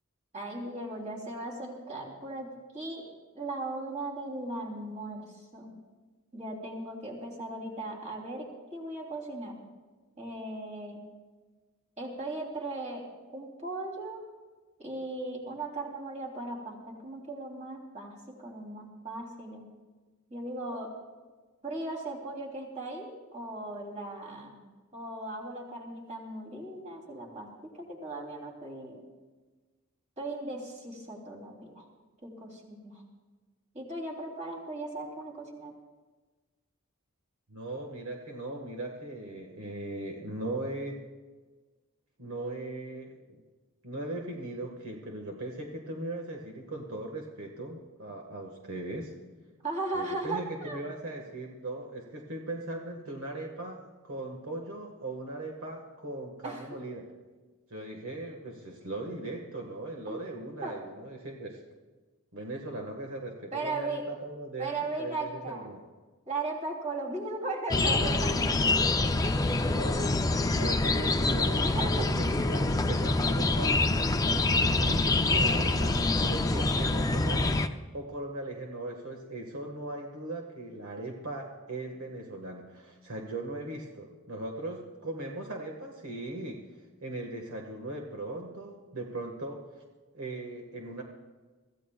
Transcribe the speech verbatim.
Ay, Diego, ya se va a acercar por aquí la hora del almuerzo. Ya tengo que empezar ahorita a ver qué voy a cocinar. Eh, Estoy entre un pollo y una carne molida para pasta. Es como que lo más básico, lo más fácil. Yo digo, frío ese pollo que está ahí o la o hago la carnita molida, así la pastica que todavía no estoy. Estoy indecisa todavía. ¿Qué cocinar? ¿Y tú ya preparas? ¿Tú ya sabes qué vas a cocinar? No, mira que no, mira que eh, no he, no he, no he definido qué, pero yo pensé que tú me ibas a decir, y con todo respeto a, a ustedes, pero yo pensé que tú me ibas a decir, no, es que estoy pensando entre una arepa con pollo o una arepa con carne molida. Yo dije, pues es lo directo, ¿no? Es lo de una, y uno dice, pues, venezolano que se respete, Pero come vi, arepa todos los días pero y ven tres veces al acá. día. La arepa es colombiana. O Colombia, le dije, no, eso es, eso no hay duda que la arepa es venezolana. O sea, yo no he visto. Nosotros comemos arepa, sí, en el desayuno de pronto, de pronto eh, en una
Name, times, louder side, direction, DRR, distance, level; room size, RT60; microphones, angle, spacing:
voice 1, 0.3-3.0 3.3-5.8 6.3-9.6 10.2-11.0 12.0-13.0 13.3-14.2 14.8-19.7 20.3-20.9 21.6-24.6 24.9-29.0 30.2-31.9 32.2-33.0 33.7-35.7 49.6-50.8 56.4-56.7 60.1-60.2 60.6-60.7 63.5-64.0 64.6-65.7 66.3-68.7 71.6-72.1, right 2 dB, 35° right, -1 dB, 3.1 m, -37 dB
voice 2, 37.5-41.0 42.2-43.4 43.8-49.1 49.9-57.1 57.7-61.6 62.3-64.7 65.0-65.8 69.6-74.4 74.8-77.7 77.9-86.6 87.0-89.6 90.1-91.0, right 2 dB, 70° right, 1 dB, 1.6 m, -39 dB
sound 1, 67.7-77.7, left 2 dB, 15° left, 0.5 m, -26 dB
24.5 x 15.0 x 2.3 m, 1.3 s
head